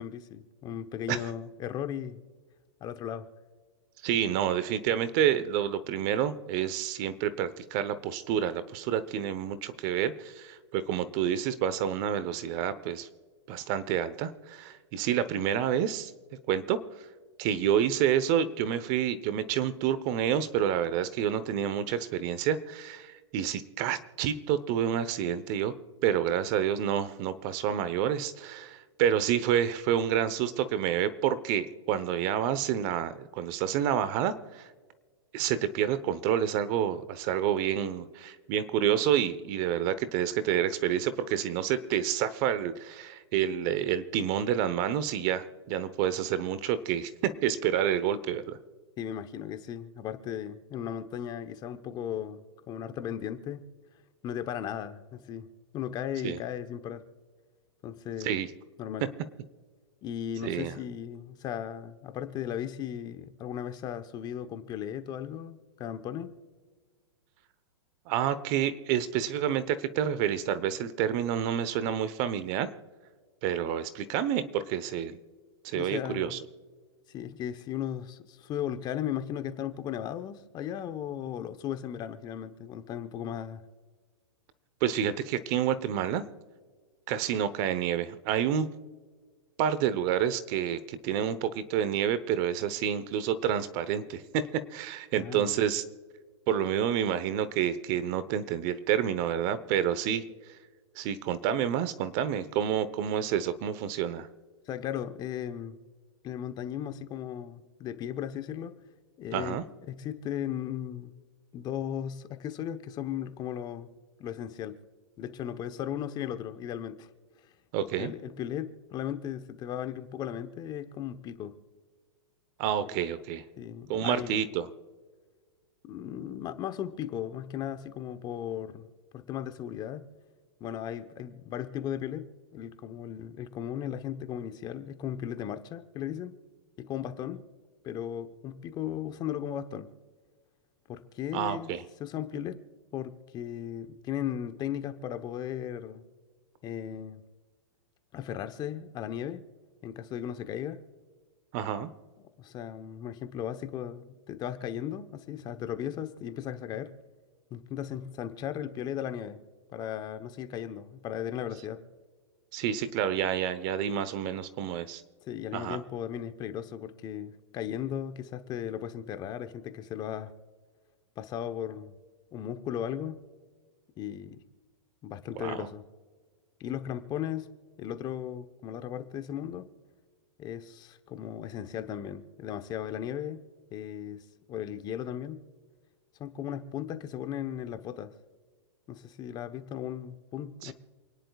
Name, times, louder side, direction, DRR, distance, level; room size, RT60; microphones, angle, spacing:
voice 1, 0.0-2.2 2.8-3.3 49.0-53.7 54.2-55.5 55.7-57.0 57.8-58.3 58.8-59.1 60.0-66.3 75.7-76.3 77.1-83.6 95.2-95.5 104.7-105.8 106.2-108.7 109.2-111.1 111.5-113.9 114.2-114.8 115.2-117.1 118.0-121.6 122.8-123.0 123.6-124.3 125.8-130.1 130.6-132.3 132.5-136.4 136.8-137.4 137.8-139.9 140.9-141.7 142.0-142.6 142.9-146.0 146.6-147.2 148.1-149.4 149.8-150.8 152.4-156.9 157.5-159.4 159.7-161.8 165.3-170.3 171.2-171.9 172.3-173.2 174.0-174.4 175.0-175.8 176.6-177.5 177.8-179.7 180.4-183.4 183.7-185.4 186.2-188.1 188.9-190.7, left 10 dB, 30° left, 10 dB, 1.0 m, -36 dB
voice 2, 4.0-13.1 13.5-16.1 16.5-16.8 17.4-25.7 26.0-34.7 35.3-48.6 56.2-56.4 58.2-58.5 60.4-60.7 68.1-72.7 73.4-75.2 75.6-76.4 84.8-86.2 87.1-88.7 89.6-94.4 94.7-95.8 96.5-100.2 101.0-104.3 109.3-109.6 117.7-118.1 122.6-123.4 123.9-124.7 141.3-141.8 151.5-151.9 162.5-165.0 165.5-165.8 175.3-175.7 190.6-190.7, right 9 dB, 40° right, 14 dB, 1.0 m, -28 dB
28.5 x 10.5 x 2.4 m, 1.5 s
hypercardioid pair, 125°, 15 cm